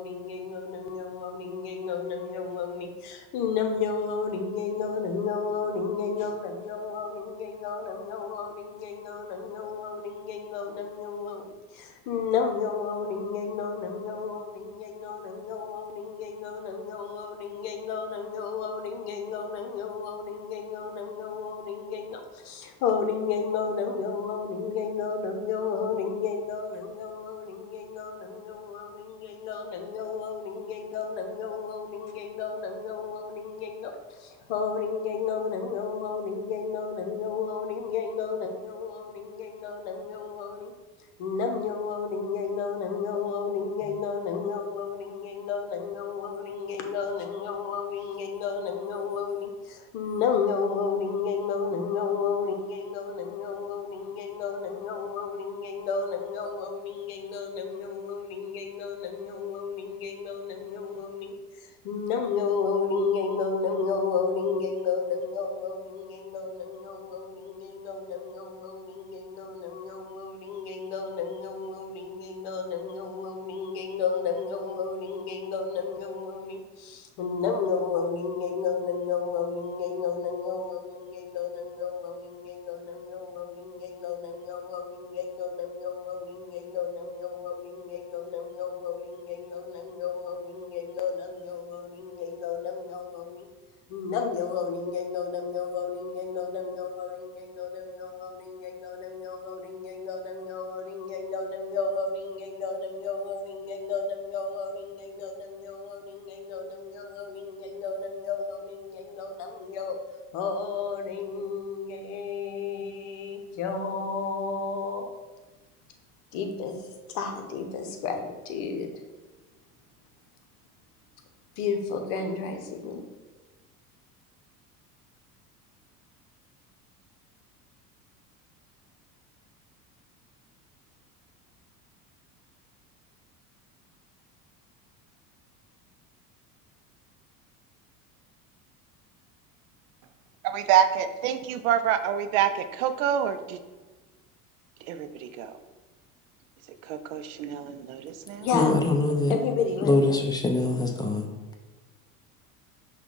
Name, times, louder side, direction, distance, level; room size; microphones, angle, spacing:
voice 1, 0.0-40.7 41.2-93.5 93.9-110.0 110.3-115.1 116.3-116.9 117.1-118.9 121.6-123.0 148.4-148.7 149.3-150.2, left 5 dB, 55° left, 0.9 m, -32 dB
voice 2, 140.4-143.6 144.9-145.6 146.8-148.5, right 9 dB, 60° right, 0.6 m, -26 dB
voice 3, 148.5-149.3 149.8-151.3, left 2 dB, 10° left, 0.5 m, -23 dB
5.6 x 2.4 x 3.8 m
hypercardioid pair, 80°, 47 cm